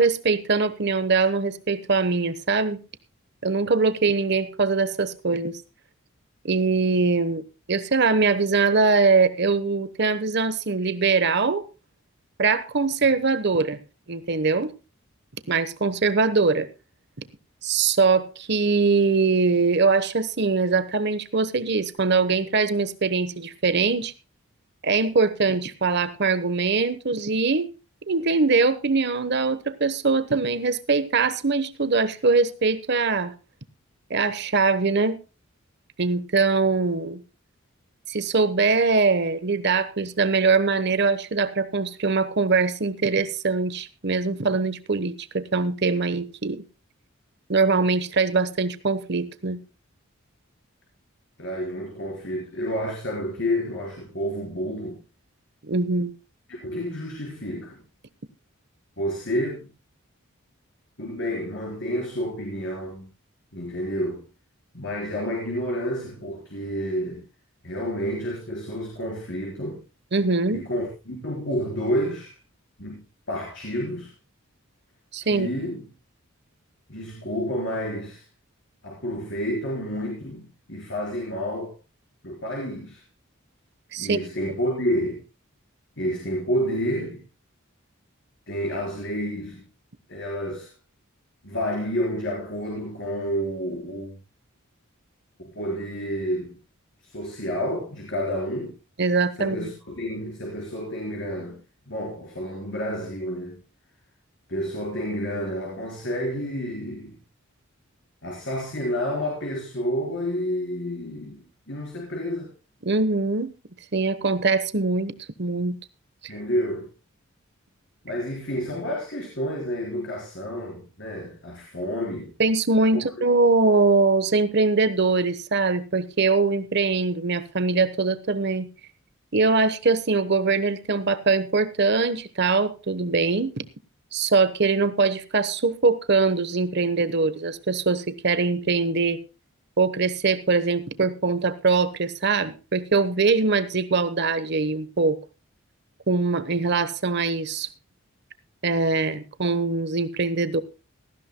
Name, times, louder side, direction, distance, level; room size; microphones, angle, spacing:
voice 1, 0.0-2.8 3.4-5.6 6.4-7.4 7.7-11.6 12.4-13.8 14.1-14.7 15.5-16.7 17.6-24.1 24.8-27.7 28.1-33.3 34.1-35.2 36.0-37.2 38.1-46.6 47.5-49.6 55.6-56.1 70.1-70.6 75.1-75.5 83.9-84.2 99.0-99.7 112.8-113.5 113.9-115.1 115.4-115.8 122.4-128.7 129.3-133.6 134.1-139.2 139.8-145.2 146.1-147.7 148.6-150.6, right 4 dB, 55° right, 1.1 m, -22 dB
voice 2, 51.4-55.0 56.5-57.8 59.0-59.7 61.0-63.1 63.5-64.2 64.7-67.2 67.6-69.8 70.5-72.3 72.8-74.1 75.2-75.9 76.9-78.2 78.8-80.4 80.7-81.7 82.2-83.0 84.0-85.2 86.0-87.2 88.5-89.6 90.1-90.7 91.4-94.2 95.4-96.6 97.0-98.7 99.4-101.6 101.9-103.6 104.5-107.2 108.2-112.5 116.3-116.9 118.0-122.3 122.9-123.0, equal, 60° left, 4.3 m, -29 dB
19.0 x 14.5 x 2.2 m
head